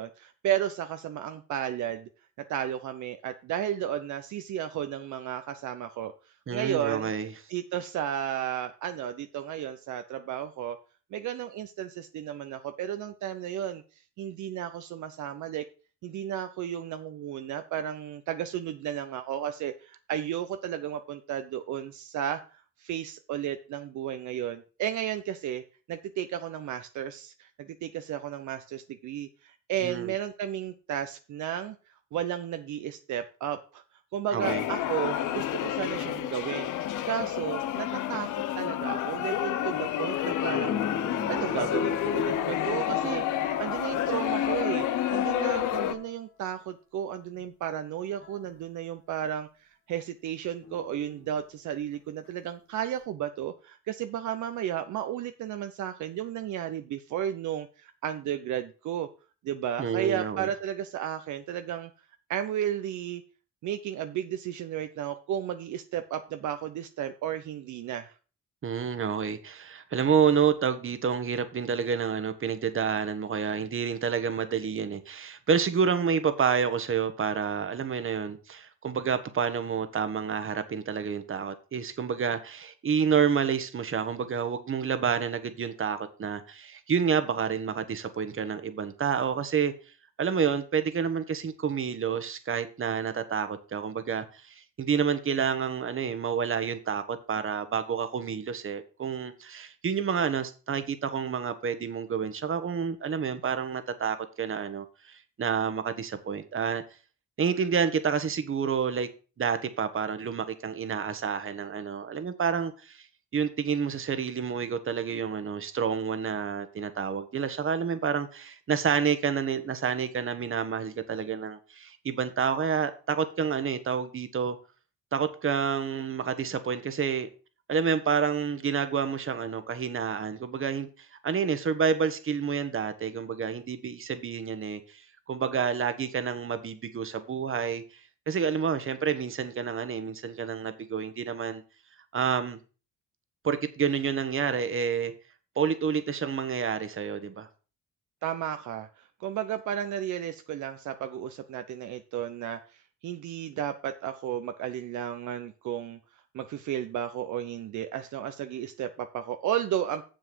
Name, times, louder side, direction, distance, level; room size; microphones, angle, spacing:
voice 1, 0.0-2.1 2.5-6.1 6.5-7.1 7.5-10.8 11.1-13.8 14.2-15.6 16.0-22.4 22.8-25.6 25.9-31.8 32.1-33.8 34.1-40.8 41.3-43.2 43.6-49.5 49.9-59.1 59.4-61.9 62.3-63.2 63.6-68.1 148.2-156.0 156.3-160.0, right 10 dB, 75° right, 0.7 m, -33 dB
voice 2, 6.5-7.3 29.8-30.1 34.3-34.6 59.8-60.5 68.6-89.7 90.2-106.8 107.4-109.1 109.4-113.0 113.3-124.6 125.1-127.3 127.7-130.9 131.2-135.0 135.3-137.8 138.3-141.6 142.1-142.6 143.4-145.1 145.6-147.5, right 7 dB, 45° right, 1.3 m, -29 dB
sound 1, 34.4-45.9, left 12 dB, 85° left, 0.8 m, -29 dB
sound 2, 39.3-45.0 45.7-46.2 47.4-47.5 48.2-48.5 50.6-51.3 51.9-52.0 52.3-52.4, left 5 dB, 45° left, 1.9 m, -37 dB
7.1 x 6.5 x 6.1 m
cardioid pair, 90°, 30 cm